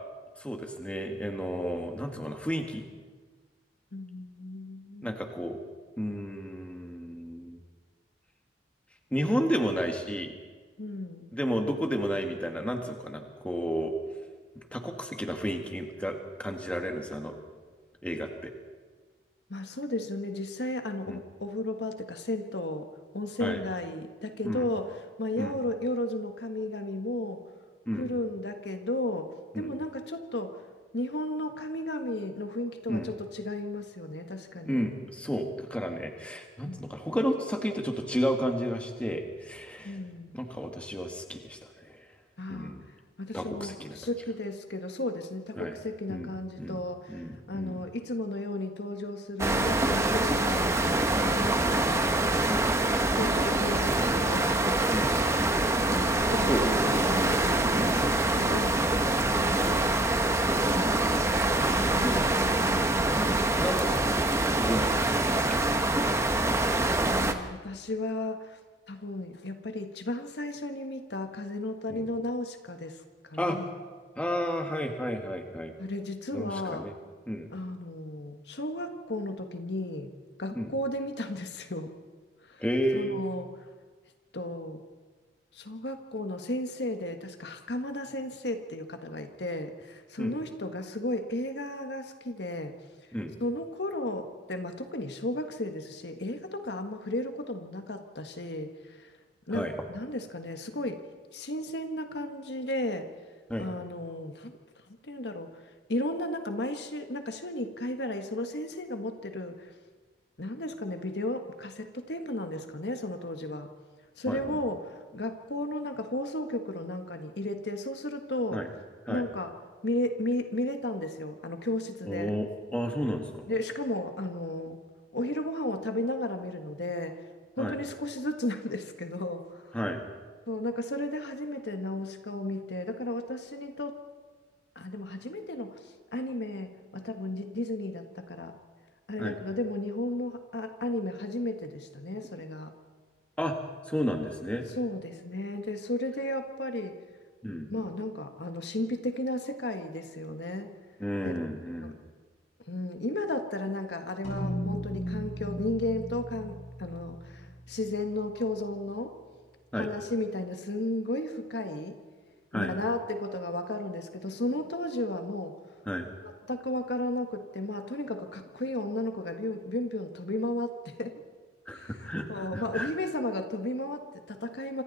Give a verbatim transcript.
そうですね。あの、なんていうのかな、雰囲気。うん。なんかこう、うーん、日本でもないし、うん。でもどこでもないみたいな、なんつうのかな、こう、多国籍な雰囲気が感じられるんですよ、あの映画って。まあそうですよね。実際、あの、うん。お、お風呂場っていうか、銭湯、温泉はい。街だけうん。ど、まあ、よろ、うん。よろずの神々もうん。来るんだけど、でもなんうん。かちょっと、日本の神々の雰囲気とはちょっとうん。違いますよね。確かに。うん。そう。だからね、なんつうのかな、他の作品とちょっと違う感じがして、うん。なんか私は好きでしたね。うああ、ん。多国私も籍な感じ好きですけど、そうですね。多が。はい。国籍な感うん。うん。じと、うん。あの、うん。いつものように登場するキャストの皆さんもすごくあの、あの個性的で素敵な方ばかりうんで、あの、とてもそうですよね。あの、あの、素敵な映画でした。うん。何の作品ですか？どんな作品ですか？私は多分やっぱり一番最初に見た「風の谷のうん。ナウシカ」ですかね。あ、ああ、はいはいはいはい。あれ実ナウシカね。はあうん。の小学校の時に学校うん。で見たんですよ。そええのえっと小学校の先生で確か袴田先生っていう方がいて、そのうん。人がすごい映画が好きで、うん。その頃って、まあ、特に小学生ですし映画とかあんま触れることもなかったし、な、はい。なんですかね、すごい新鮮な感じで、あはい。の、なん、なんて言うんだろう、いろんな、なんか毎週、なんか週にいっかいぐらい、その先生が持ってる、なんですかね、ビデオ、カセットテープなんですかね、その当時は。それはいはい。を学校のなんか放送局のなんかに入れて、そうするはい。と、なんはい。か見れ、見、見れたんですよ、あの教室で。おー、あ、そうなんですか。で、しかも、あの、お昼ご飯を食べながら見るので、本当にはい。少しずつなんですけど、はい。そう、なんかそれで初めてナウシカを見て、だから私にとっあ、でも初めてのアニメは多分ディディズニーだったから、あれだけど、はい。でも日本のあアニメ初めてでしたね、それが。あ、そうなんですね。そうですね。で、それでやっぱり、うん。まあなんか、あの、神秘的な世界ですよね。うん。で、まあ、うん。うん、今だったらなんかあれは本当に環境、人間とかんあの自然の共存のはい。話みたいなすんごい深いんはい。だなってことがわかるんですけど、その当時はもはい。う全くわからなくって、まあとにかくかっこいい女の子がビュンビュンビュン飛び回ってこう、まあ、お姫様が飛び回って戦いま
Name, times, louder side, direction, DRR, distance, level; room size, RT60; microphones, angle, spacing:
voice 1, 0.4-2.8 5.0-5.6 6.0-7.6 9.1-10.3 11.3-13.9 14.7-17.4 18.0-18.5 21.1-21.2 23.4-23.6 24.4-24.7 25.4-25.5 27.9-28.1 29.5-29.7 32.9-33.1 34.6-40.0 40.3-42.0 42.5-42.8 43.3-44.0 45.6-45.8 46.1-46.3 46.6-46.8 47.1-47.8 50.1-50.6 51.1-51.8 52.5-53.5 54.9-55.1 55.4-55.6 56.5-57.1 57.8-58.1 58.3-58.6 58.9-59.2 59.6-59.9 60.4-61.0 62.0-62.2 63.6-64.2 64.5-65.9 71.9-72.1 73.4-73.6 74.2-75.7 76.3-76.9 77.3-77.5 80.5-80.7 82.6-83.2 90.2-90.4 93.1-93.3 99.5-99.7 103.5-103.7 114.3-114.6 118.5-118.7 119.1-119.2 122.1-123.4 127.6-127.8 129.7-130.0 139.2-139.3 143.4-143.5 143.9-144.7 147.4-147.7 151.0-152.0 159.7-159.9 162.5-162.8 165.9-166.1 171.7-172.9, equal, 5° left, 3 dB, 1.9 m, -32 dB
voice 2, 3.9-5.1 10.8-11.3 19.5-22.9 23.1-27.4 28.0-30.6 30.9-34.8 36.6-36.8 39.8-40.4 42.4-42.8 43.2-52.4 53.2-54.9 55.9-60.0 60.7-61.2 61.9-63.0 66.9-68.6 68.9-73.7 75.8-76.9 77.5-80.1 80.4-82.0 82.4-82.6 82.9-83.7 84.3-84.8 85.5-92.8 93.4-99.1 99.5-99.7 99.9-101.0 101.3-103.1 103.6-104.6 104.9-109.7 110.4-113.7 114.2-118.7 119.1-119.5 119.8-122.3 123.5-124.8 125.1-127.2 127.6-129.7 130.5-134.0 134.7-138.6 139.1-142.7 144.8-147.0 147.7-150.8 151.2-151.3 151.8-151.9 152.7-159.1 159.7-162.0 162.5-165.6 166.2-171.2 171.7-174.8, left 1 dB, 70° left, 6 dB, 1.6 m, -34 dB
sound 1, 49.4-67.3, right 2 dB, 15° right, 1.1 m, -25 dB
sound 2, 154.2-158.8, equal, 40° left, 7.2 m, -37 dB
27.0 x 26.0 x 4.2 m, 1.5 s
head